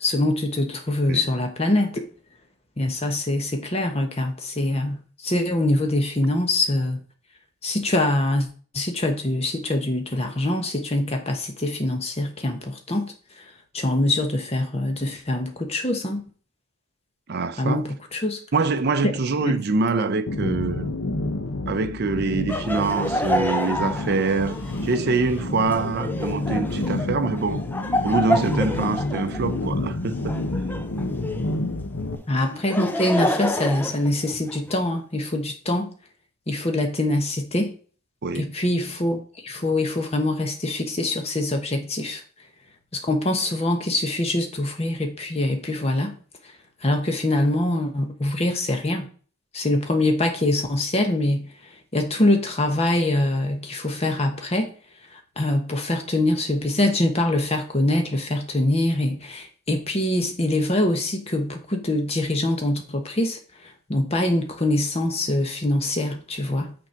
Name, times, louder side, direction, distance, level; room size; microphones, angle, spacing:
voice 1, 0.0-1.9 2.8-7.0 7.6-8.5 8.7-13.4 13.7-16.2 17.6-18.4 19.4-19.6 32.3-35.9 36.5-37.7 38.3-42.2 42.9-46.2 46.8-49.1 49.5-51.5 51.9-54.7 55.1-63.4 63.9-66.7, left 1 dB, 30° left, 1.0 m, -24 dB
voice 2, 17.3-17.8 18.5-21.0 21.7-27.6 28.0-30.4 38.2-38.5, right 3 dB, 50° right, 0.5 m, -25 dB
sound 1, 20.3-32.2, left 2 dB, 60° left, 0.8 m, -29 dB
Laughter, 22.5-31.6 32.4-34.8, left 1 dB, 10° left, 0.4 m, -29 dB
6.1 x 4.6 x 5.7 m
head